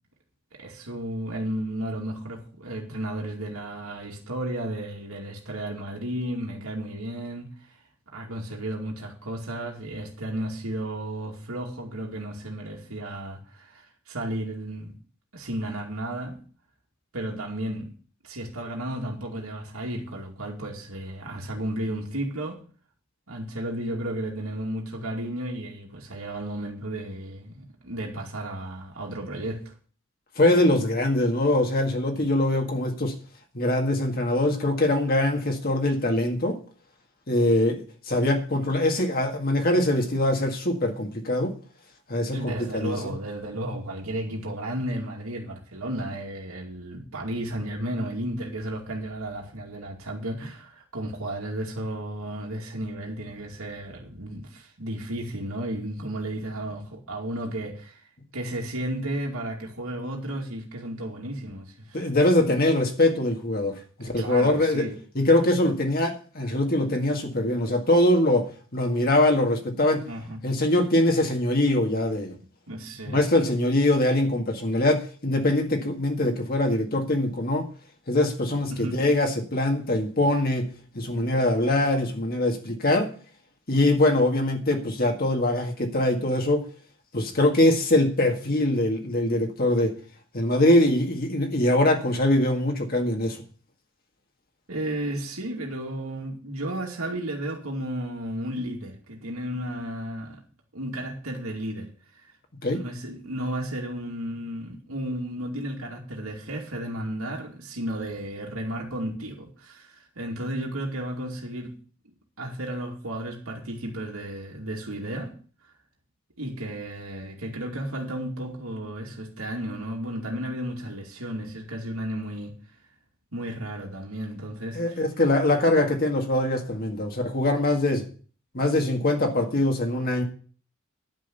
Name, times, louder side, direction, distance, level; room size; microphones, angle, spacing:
voice 1, 0.5-7.8 8.1-14.9 15.3-16.4 17.1-17.9 18.2-22.6 23.3-29.7 42.3-62.1 64.0-65.0 70.1-70.4 72.7-73.2 78.7-79.0 94.7-100.4 100.7-101.9 102.7-111.8 112.4-115.4 116.4-122.5 123.3-125.0, right 1 dB, 85° right, 2.5 m, -33 dB
voice 2, 30.4-33.1 33.5-36.6 37.3-41.6 42.1-43.1 61.9-64.9 65.2-70.0 70.4-72.3 73.1-77.6 78.1-80.7 80.9-83.1 83.7-86.7 87.1-89.9 90.3-93.4 102.6-102.8 124.7-128.0 128.5-130.2, left 1 dB, 45° left, 1.9 m, -23 dB
10.5 x 6.4 x 8.3 m
head